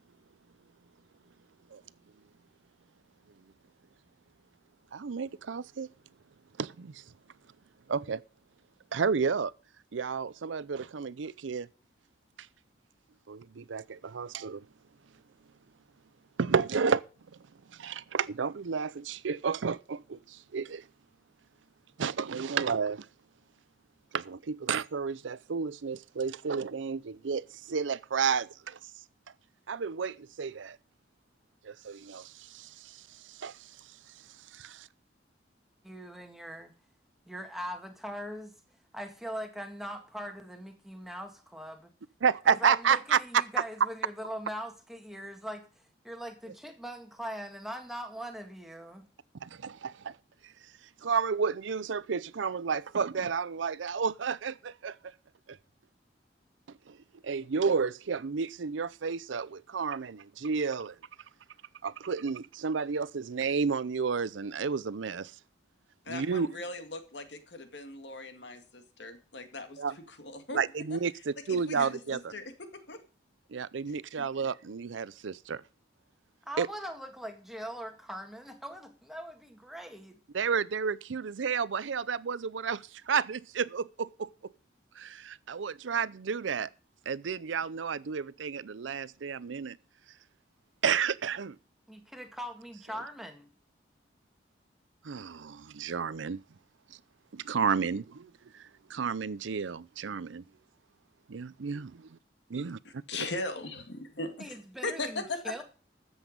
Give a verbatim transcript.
I don't make the coffee. Jeez. Okay. Hurry up. Y'all, somebody better come and get Ken before he be back at the hospital. And don't be laughing, chill. Shit. Don't even laugh. Because when people encourage that foolishness, play silly games, you get silly prizes. I've been waiting to say that. Just so you know. You and your your avatars. I feel like I'm not part of the Mickey Mouse Club because I'm looking at you guys with your little mouse ears, like you're like the Chipmunk Clan, and I'm not one of you. Carmen wouldn't use her picture. Carmen was like, "Fuck that! I don't like that one." And yours kept mixing your face up with Carmen and Jill, and or putting somebody else's name on yours, and it was a mess. That you, one really looked like it could have been Lori and my sister. Like, that was yeah. too cool. Like, they mixed the like two of y'all together. Yeah, they mixed y'all up, and you had a sister. I want to look like Jill or Carmen. That would, that would be great. They were they were cute as hell, but hell, that wasn't what I was trying to do. I wasn't trying to do that. And then y'all know I do everything at the last damn minute. You could have called me Jarman. Oh, Jarman. Carmen. Carmen Jill. Jarman. Yeah, yeah. Yeah. Kill. It's better than kill.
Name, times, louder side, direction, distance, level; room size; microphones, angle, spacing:
voice 1, 4.9-5.9 6.6-7.0 7.9-8.2 8.9-9.5 9.9-11.7 13.3-14.6 16.4-17.0 17.7-20.9 22.0-23.1 24.1-28.8 29.7-30.8 31.6-33.7 34.5-34.9 42.2-43.2 49.4-50.2 51.0-55.0 55.5-55.6 56.9-57.0 57.2-61.0 61.8-65.3 66.1-66.5 69.8-70.0 70.5-72.3 73.5-75.6 76.6-76.7 80.3-84.3 85.0-86.7 87.1-89.8 90.8-91.6 95.0-96.4 96.9-97.0 97.3-100.4 101.3-102.2 102.5-102.8, right 6 dB, 85° right, 0.5 m, -31 dB
voice 2, 35.8-36.7 37.2-38.5 38.9-41.9 42.4-49.0 76.4-80.2 91.9-93.5 104.4-105.6, equal, ahead, 1.8 m, -41 dB
voice 3, 66.1-70.6 71.5-73.0 74.2-74.3 102.8-103.8 104.2-104.3 104.8-105.1, left 2 dB, 70° left, 2.0 m, -39 dB
13.0 x 8.1 x 5.2 m
head